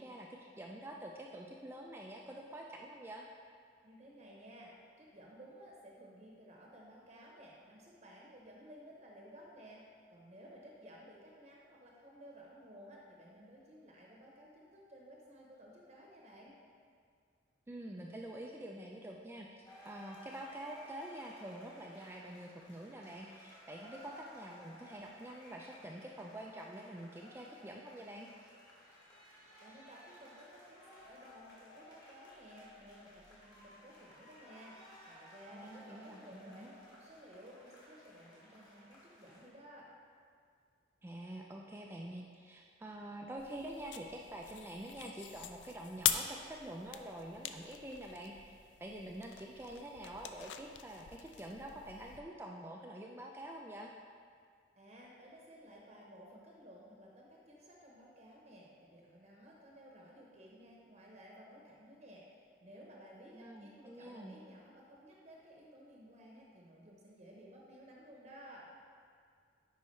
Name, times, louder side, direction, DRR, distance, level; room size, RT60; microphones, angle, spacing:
voice 1, 0.0-3.3 17.7-19.5 19.9-28.3 35.5-36.7 41.0-48.3 48.8-53.9 63.3-64.4, right 1 dB, 10° right, -1 dB, 0.3 m, -47 dB
voice 2, 3.8-4.7 5.0-9.8 10.1-16.6 29.6-39.9 54.8-68.7, equal, 35° right, -3 dB, 0.8 m, -56 dB
sound 1, 19.7-39.5, left 1 dB, 20° left, 1.1 m, -58 dB
sound 2, 43.4-52.2, left 10 dB, 75° left, 0.3 m, -42 dB
9.6 x 4.7 x 3.1 m, 2.1 s
head